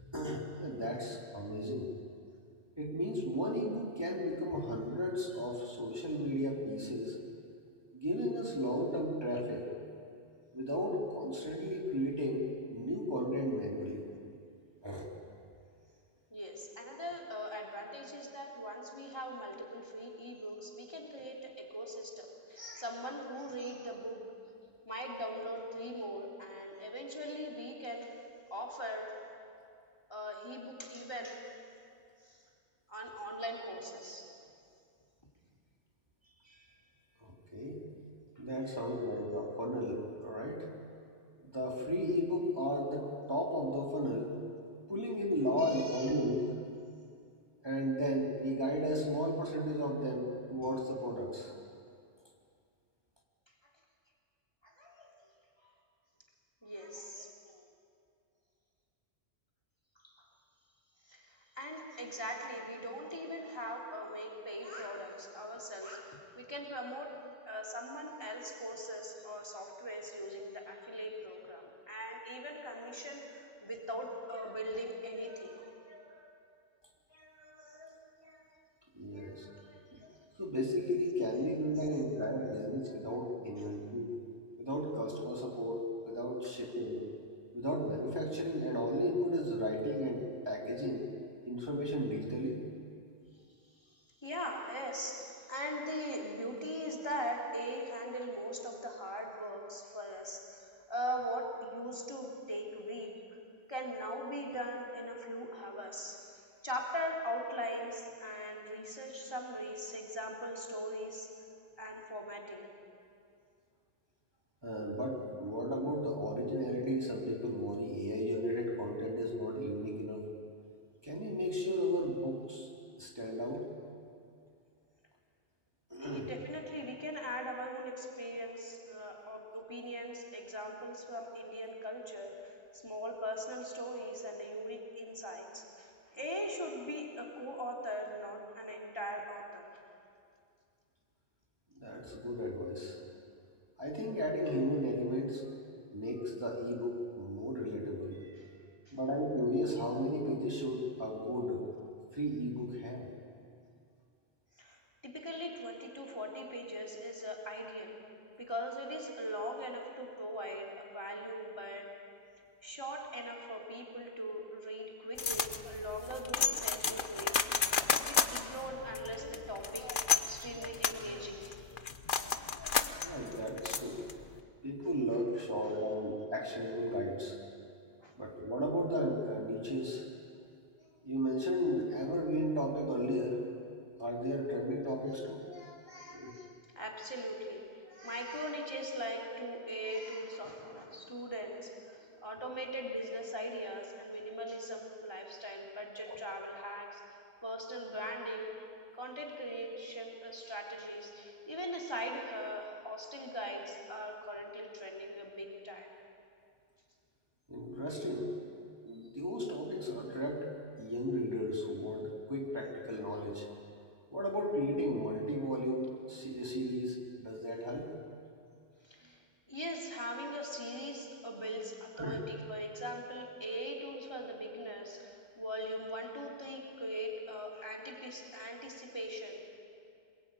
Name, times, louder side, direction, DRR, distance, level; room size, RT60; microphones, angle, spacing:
voice 1, 0.1-1.9 2.8-7.2 7.9-9.7 10.5-14.1 14.8-15.1 37.2-37.8 38.4-40.7 41.4-44.3 44.9-46.5 47.6-51.5 78.9-79.4 79.9-80.0 80.4-84.1 84.6-87.0 87.5-91.0 91.4-92.6 114.6-120.3 121.0-122.7 123.0-123.7 125.9-126.3 141.7-143.0 143.8-145.4 145.9-148.2 148.9-151.7 152.1-153.1 173.0-174.0 174.6-177.4 178.2-180.1 181.0-183.4 184.0-185.4 186.1-186.3 196.1-196.2 207.5-208.3 208.8-210.5 210.8-213.5 214.1-217.9 222.0-222.2, equal, 20° right, -2 dB, 3.2 m, -35 dB
voice 2, 16.3-24.2 24.9-28.1 28.5-29.2 30.1-31.5 32.2-32.4 32.9-34.3 36.4-36.8 45.6-46.1 54.6-55.2 55.6-55.7 56.6-57.6 60.0-60.1 61.1-67.2 67.5-76.3 77.1-78.0 78.2-78.4 79.1-80.2 81.8-81.9 82.9-83.1 94.2-103.1 103.7-111.3 111.8-112.7 126.0-139.7 148.2-149.0 154.6-158.0 158.4-161.9 162.6-167.3 168.1-170.0 170.3-171.8 175.6-175.7 178.0-178.1 180.8-181.0 185.5-186.5 186.8-197.0 197.4-198.5 198.9-205.9 218.8-219.2 219.5-229.6, equal, 20° left, -2 dB, 3.5 m, -41 dB
sound 1, 165.2-174.4, left 6 dB, 50° left, 1.1 m, -33 dB
27.0 x 22.0 x 9.1 m, 2.4 s
omnidirectional pair, 1.2 m